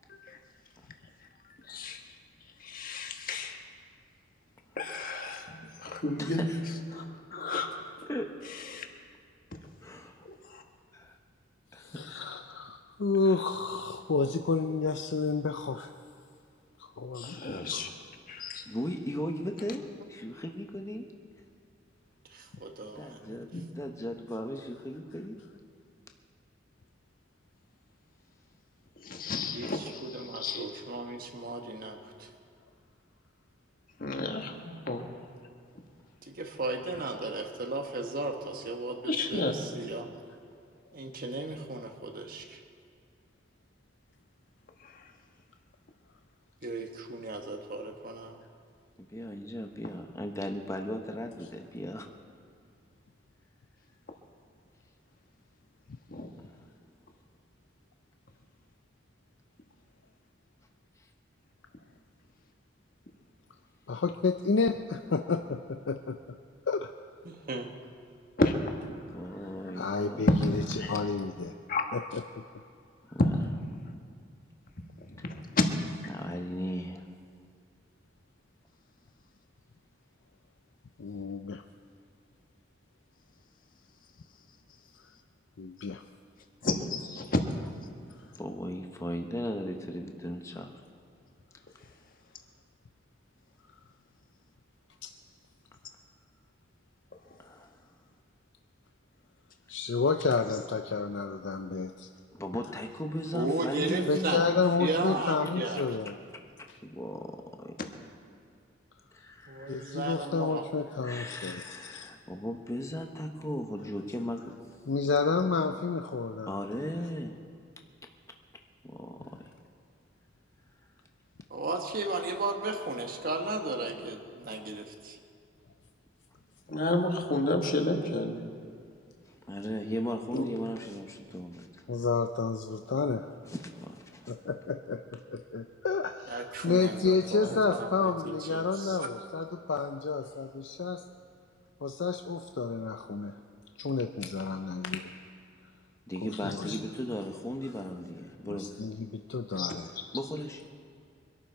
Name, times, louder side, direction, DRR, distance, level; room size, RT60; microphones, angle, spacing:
voice 1, 1.7-2.0 2.6-3.6 4.8-6.4 6.9-7.0 7.3-7.7 8.7-8.8 10.2-10.6 17.2-17.9 18.3-18.6 23.5-23.6 29.0-29.8 30.3-30.7 34.0-35.1 39.1-39.5 56.1-56.3 68.4-68.5 70.4-70.9 71.7-71.9 75.5-75.6 86.6-87.4 126.7-128.4 130.3-130.4 137.4-137.5 149.5-149.7, left 2 dB, 50° left, 4 dB, 1.4 m, -31 dB
voice 2, 6.2-6.6 6.9-7.4 8.1-8.3 9.8-10.3 10.9-11.2 11.7-12.2 13.2-13.3 17.4-17.6 18.7-19.8 20.1-21.1 22.9-25.4 49.0-52.1 69.1-70.3 73.1-73.3 76.1-77.0 88.3-90.7 97.4-97.8 102.3-105.2 106.8-107.3 107.6-107.7 109.1-110.0 111.0-114.5 116.5-117.4 118.8-119.4 124.5-124.8 129.2-131.8 133.5-134.3 146.1-148.9 150.1-150.6, equal, 15° left, 4 dB, 1.0 m, -37 dB
voice 3, 11.8-15.9 17.0-17.4 63.9-66.4 66.7-66.9 69.4-69.5 69.7-71.5 71.9-72.2 81.0-81.6 85.6-86.0 95.0-95.1 99.7-102.1 104.0-106.2 106.7-106.8 109.7-112.1 114.9-116.6 131.9-133.3 134.3-141.0 141.8-143.4 143.8-145.1 146.4-146.8 148.4-149.9, left 4 dB, 75° left, 7 dB, 0.5 m, -30 dB
voice 4, 22.3-23.4 29.5-32.3 36.2-40.1 40.9-42.6 46.6-48.4 67.2-67.7 103.3-104.5 104.8-105.8 109.5-110.7 121.5-125.2 136.3-139.2, right 2 dB, 50° right, 5 dB, 1.3 m, -35 dB
24.5 x 11.5 x 4.6 m, 2.3 s
head